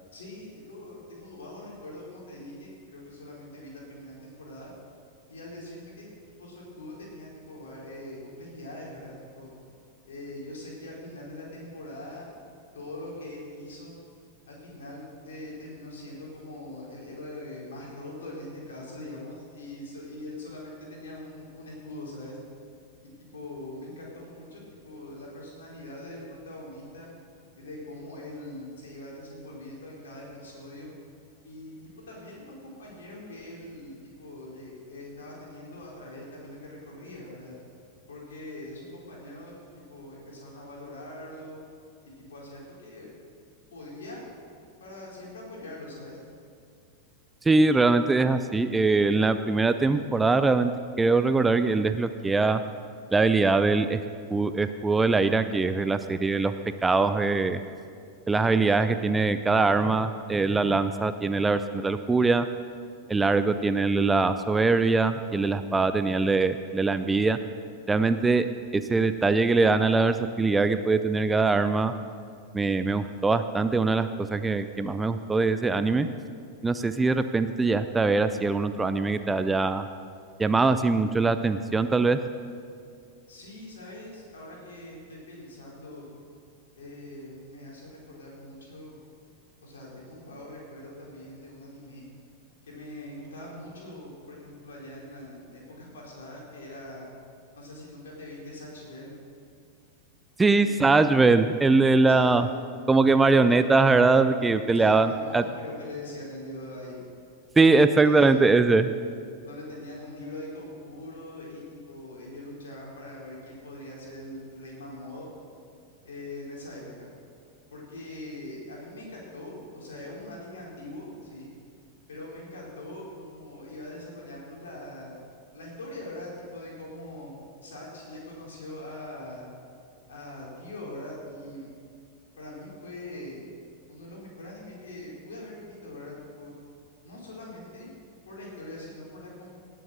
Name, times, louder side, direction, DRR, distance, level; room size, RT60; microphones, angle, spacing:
voice 1, 0.1-4.7 5.3-6.0 6.4-9.5 10.1-12.3 12.7-13.9 14.5-22.4 23.0-27.1 27.6-30.9 31.4-31.7 32.1-37.5 38.1-39.6 39.9-41.6 42.3-43.1 43.7-44.2 44.8-46.2 83.3-86.1 86.7-89.0 89.6-92.0 92.6-97.1 97.6-99.1 100.5-101.1 102.1-102.4 103.2-103.6 104.7-107.0 107.9-108.4 109.4-115.3 116.0-117.1 117.7-121.5 122.1-125.1 125.5-127.3 127.6-129.4 130.1-131.7 132.4-133.4 133.9-136.5 137.0-137.9 138.3-139.6, left 1 dB, 65° left, -3 dB, 4.4 m, -42 dB
voice 2, 47.4-50.7 51.0-52.6 53.1-54.0 54.3-56.5 56.8-57.6 58.3-62.5 63.1-67.4 67.9-68.5 68.7-71.9 72.5-76.1 76.6-79.9 80.4-82.2 100.4-102.5 102.9-105.4 107.6-108.9, right 3 dB, 10° right, 10 dB, 0.5 m, -22 dB
18.5 x 7.7 x 6.6 m, 2.3 s
figure-of-eight pair, 90°, 0 cm